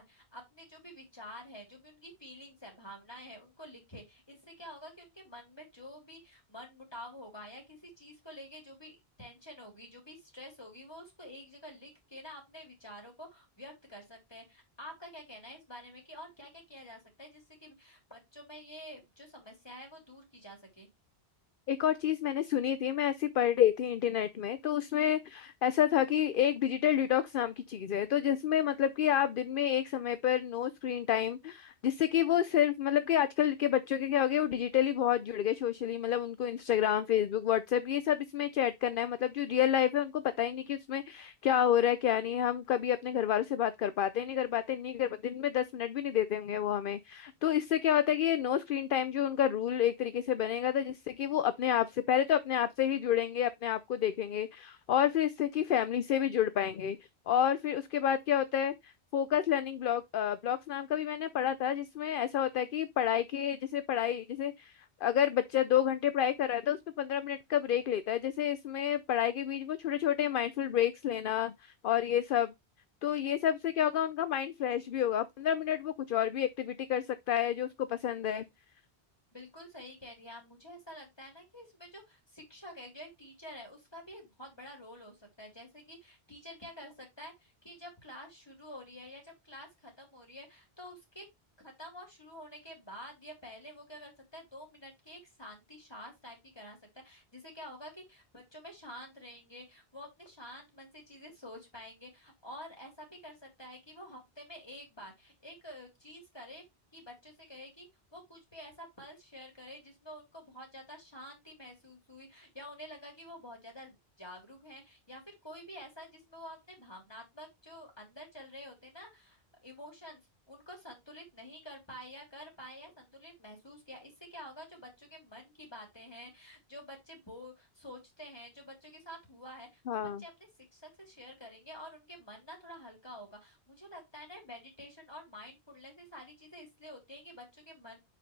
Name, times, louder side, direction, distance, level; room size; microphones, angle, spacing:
voice 1, 0.0-20.9 79.3-91.3 91.6-96.8 97.0-106.6 106.9-120.2 120.5-138.0, equal, 25° left, 3.7 m, -49 dB
voice 2, 21.7-57.0 57.3-72.5 73.0-78.4 129.9-130.2, left 10 dB, 60° left, 0.8 m, -29 dB
8.7 x 5.7 x 3.2 m
omnidirectional pair, 1.1 m